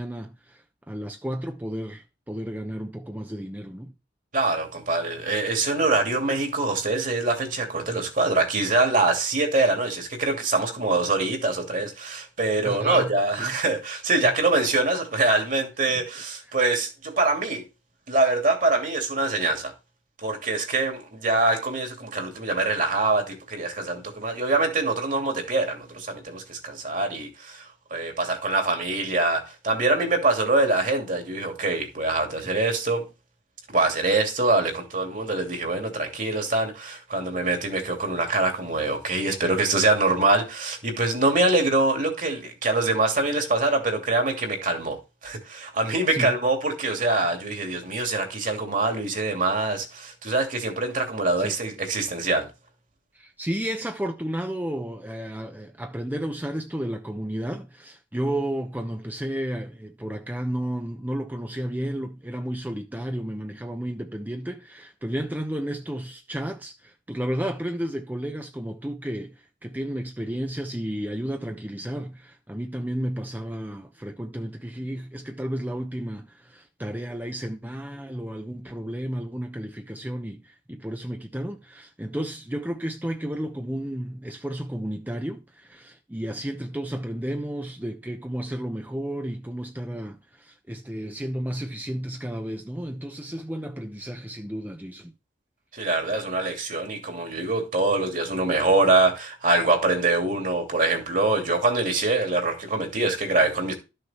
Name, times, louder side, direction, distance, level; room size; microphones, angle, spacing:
voice 1, 0.0-3.9 12.6-13.5 14.2-14.3 16.4-16.6 46.1-46.3 51.4-51.6 53.1-95.1, right 1 dB, 10° right, 0.8 m, -32 dB
voice 2, 4.3-17.6 18.1-19.7 20.2-27.6 27.9-33.0 33.7-45.0 45.2-52.5 95.7-103.7, right 2 dB, 45° right, 2.8 m, -24 dB
13.0 x 6.6 x 4.3 m
head